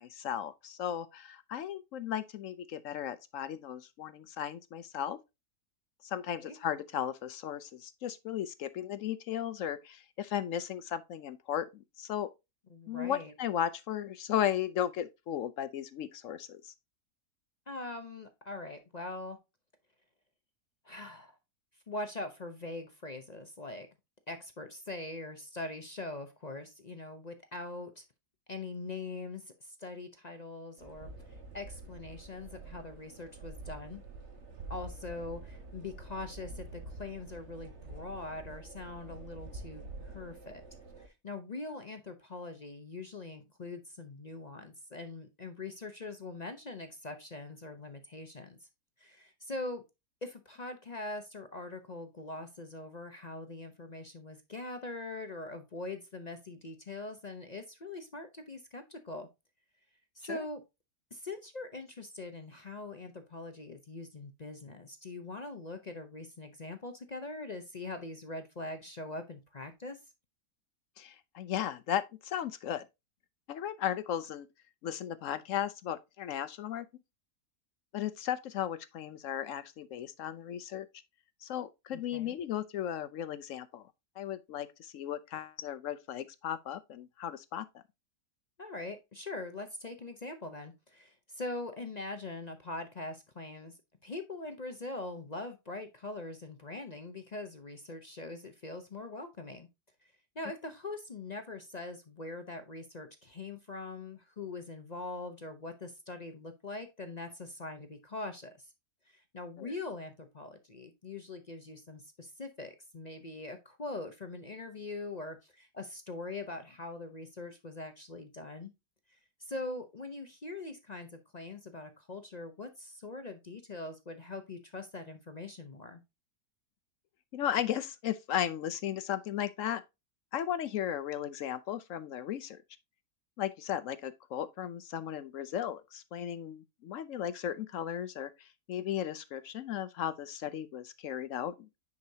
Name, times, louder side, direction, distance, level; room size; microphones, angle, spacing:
voice 1, 0.0-5.2 6.0-12.3 12.9-16.7 60.2-60.4 71.0-72.8 73.5-74.5 74.8-76.9 77.9-80.9 81.4-83.9 84.2-87.7 109.6-109.7 127.3-129.8 130.3-132.6 133.4-141.7, left 10 dB, 70° left, 0.8 m, -35 dB
voice 2, 12.7-13.3 17.7-19.4 20.8-21.4 21.9-23.9 24.3-28.0 28.5-34.0 34.7-40.6 41.0-48.7 49.0-49.8 50.2-59.3 60.2-60.6 61.1-70.0 81.9-82.3 88.6-99.7 100.0-108.7 109.1-118.7 119.1-126.0, left 2 dB, 40° left, 0.6 m, -42 dB
sound 1, 30.8-41.1, right 2 dB, 50° right, 1.4 m, -47 dB
9.5 x 5.0 x 2.7 m
omnidirectional pair, 1.7 m